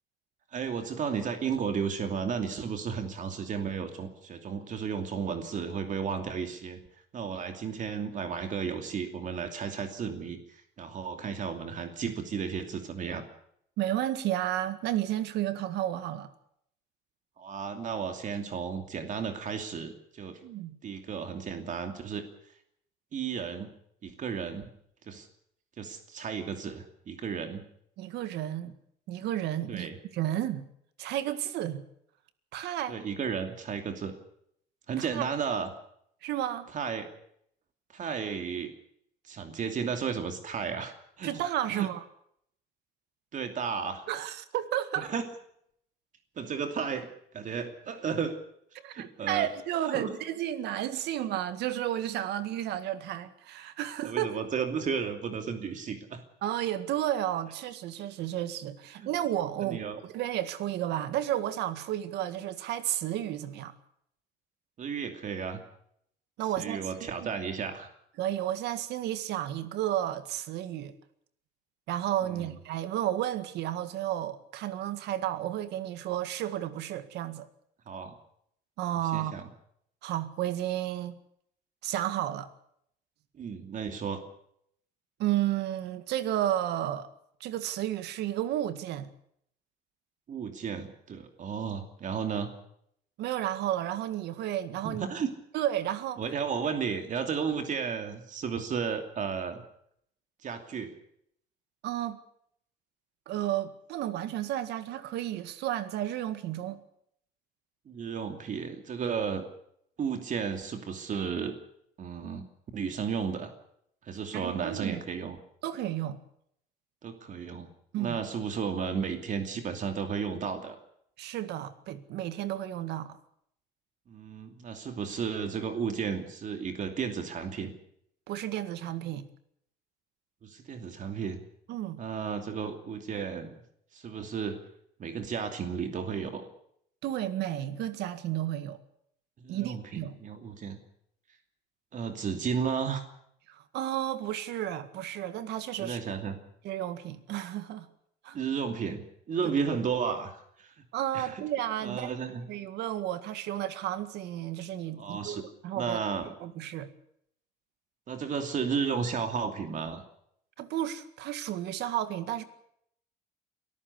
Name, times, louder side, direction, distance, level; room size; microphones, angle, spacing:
voice 1, 0.5-6.8 7.1-13.2 17.4-20.4 20.8-22.2 23.1-23.7 24.0-24.6 25.1-25.3 25.8-27.6 29.7-30.0 32.9-34.1 34.9-35.7 36.7-37.1 37.9-38.7 39.3-41.3 41.7-41.9 43.3-44.1 45.0-45.2 46.4-47.1 47.3-48.4 48.9-49.5 49.9-50.1 54.0-56.2 59.0-59.1 59.6-60.0 64.8-65.6 66.6-67.9 72.2-72.4 77.9-78.1 79.1-79.5 83.4-84.2 90.3-92.5 94.8-95.3 96.2-99.6 100.4-101.0 107.9-109.4 110.0-111.5 112.0-112.4 112.7-113.5 114.1-115.4 117.0-117.7 118.0-120.8 124.1-127.7 130.4-131.4 132.0-133.6 133.9-134.6 135.0-136.5 139.4-140.8 141.9-143.0 145.8-146.4 148.3-150.7 151.1-151.4 151.8-152.4 155.0-155.5 155.7-156.3 158.1-160.0, right 6 dB, 50° right, 2.7 m, -33 dB
voice 2, 13.8-16.3 20.4-20.8 28.0-28.7 29.1-30.6 31.0-31.8 32.5-33.0 35.0-35.3 36.2-36.7 41.2-42.0 44.1-45.1 48.8-54.4 56.4-63.7 66.4-66.8 67.2-67.3 68.2-70.9 71.9-77.5 78.8-79.3 80.0-81.2 81.8-82.5 85.2-87.1 87.4-89.1 93.2-95.0 95.5-96.2 101.8-102.2 103.3-106.8 114.3-115.0 115.6-116.2 117.9-118.2 121.2-123.2 128.3-129.2 131.7-132.0 137.0-138.8 139.5-140.2 143.5-146.0 146.6-147.9 148.2-148.4 149.4-149.5 150.9-152.1 152.5-156.0 156.4-156.9 160.6-162.4, right 12 dB, 80° right, 1.9 m, -32 dB
24.0 x 14.0 x 8.3 m
cardioid pair, 110°, 17 cm